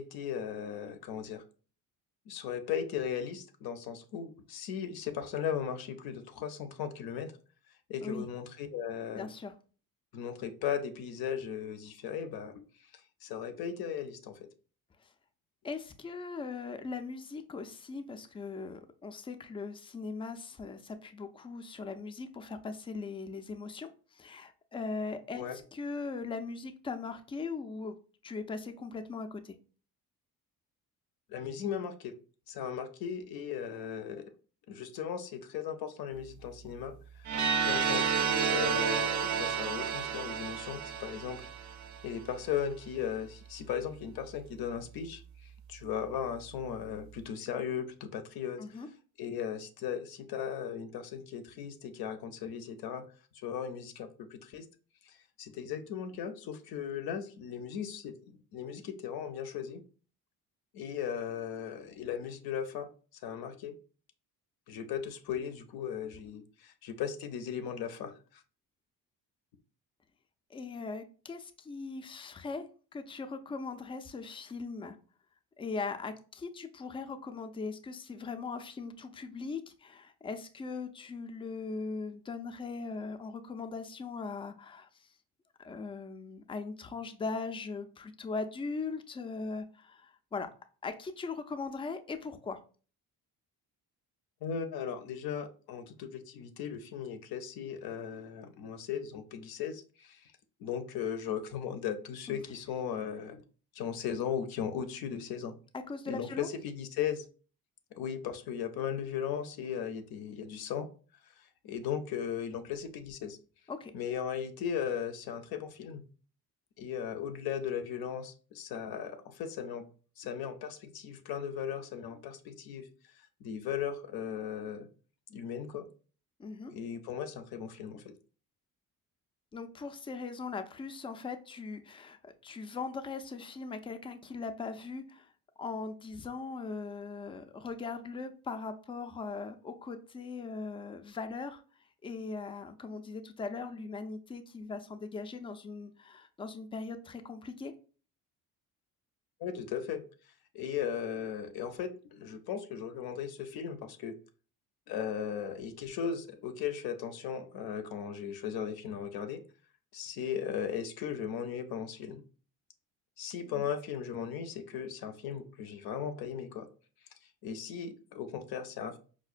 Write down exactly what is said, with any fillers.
été, heu, comment dire? Ça aurait pas été réaliste dans le sens où si ces personnes-là vont marcher plus de trois cent trente kilomètres et que vous Oui, montrez, heu, bien sûr. vous montrez pas des paysages, heu, différés, bah, ça aurait pas été réaliste, en fait. Est-ce que, heu, la musique aussi, parce qu'on sait que le cinéma s s'appuie beaucoup sur la musique pour faire passer les les émotions. Heu, est-ce Ouais. que la musique t'a marqué ou tu es passé complètement à côté? La musique m'a marqué. Ça m'a marqué et heu, justement, c'est très important la musique dans le cinéma dans le sens où, heu, bah, ça va retranscrire des émotions. Si par exemple, il y a des personnes qui, heu, si si par exemple, il y a une personne qui donne un speech, tu vas avoir un son, heu, plutôt sérieux, plutôt patriote Mmh mh. et heu, si tu as si tu as, une personne qui est triste et qui raconte sa vie et cetera, tu vas avoir une musique un peu plus triste. C'est exactement le cas, sauf que là, ce les musiques, c'est les musiques étaient vraiment bien choisies et heu et la musique de la fin, ça m'a marqué. Je vais pas te spoiler du coup, heu, j'ai je vais pas citer des éléments de la fin. Et heu, qu'est-ce qui ferait que tu recommanderais ce film? Et à à qui tu pourrais recommander? Est-ce que c'est vraiment un film tout public? Est-ce que tu le donnerais, heu, en recommandation à, hem, à une tranche d'âge, plutôt adulte? Heu, voilà. À qui tu le recommanderais et pourquoi? Heu, alors déjà, en toute objectivité, le film il est classé, heu, moins seize, donc Peggy seize. Donc heu, je recommande à tous ceux qui sont, heu, qui ont seize ans ou qui ont au-dessus de seize ans. À cause de la Ils l'ont classé violence? Peggy seize, oui, parce qu'il y a pas mal de violence et heu, il y a des il y a du sang et donc heu, ils l'ont classé Peggy seize. OK. Mais en réalité, heu, c'est un très bon film et heu, au-delà de la violence, ça en fait, ça met en ça met en perspective plein de valeurs, ça met en perspective des valeurs, heu, humaines, quoi Mmh mh. et pour moi, c'est un très bon film, en fait. Donc pour ces raisons-là, plus en fait tu, heu, tu vendrais ce film à quelqu'un qui l'a pas vu en disant, heu: «Regarde-le par rapport, heu, au côté, heu, valeurs et heu, comme on disait tout à l'heure, l'humanité qui va s'en dégager dans une dans une période très compliquée?» Ouais, tout à fait et heu et en fait, je pense que je recommanderais ce film parce que, heu, il y a quelque chose auquel je fais attention, heu, quand je vais choisir des films à regarder, c'est, heu, est-ce que je vais m'ennuyer pendant ce film? Si pendant un film je m'ennuie, c'est que c'est un film que j'ai vraiment pas aimé, quoi et si au contraire c'est un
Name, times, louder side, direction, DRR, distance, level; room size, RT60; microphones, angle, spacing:
voice 1, 0.0-1.4 2.3-7.3 7.9-9.3 10.1-12.6 12.9-14.5 25.4-25.6 31.3-32.1 32.5-34.2 34.7-41.4 42.0-48.6 49.2-53.0 53.3-54.7 55.0-59.8 60.7-62.9 63.2-63.8 64.7-68.4 94.4-100.3 100.6-103.4 103.7-105.6 106.1-107.2 107.9-110.9 111.4-113.4 113.9-116.0 116.8-119.9 120.2-122.9 123.4-124.9 125.3-125.9 126.7-128.1 149.4-150.0 150.5-154.1 154.9-159.4 159.9-162.2 163.2-166.7 167.4-169.0, left 8 dB, 70° left, 9 dB, 0.6 m, -37 dB
voice 2, 9.1-9.5 15.0-15.1 15.6-28.0 28.2-29.6 48.6-48.9 70.5-75.0 75.6-85.1 85.6-90.5 90.8-92.6 102.3-102.4 105.7-106.5 113.7-113.9 126.4-126.7 129.5-135.3 135.6-141.6 142.0-147.7 163.5-163.7, left 4 dB, 15° left, 8 dB, 0.3 m, -40 dB
sound 1, 37.3-42.1, right 7 dB, 50° right, 0.5 m, -31 dB
4.7 x 2.1 x 2.4 m, 0.38 s
cardioid pair, 85°, 38 cm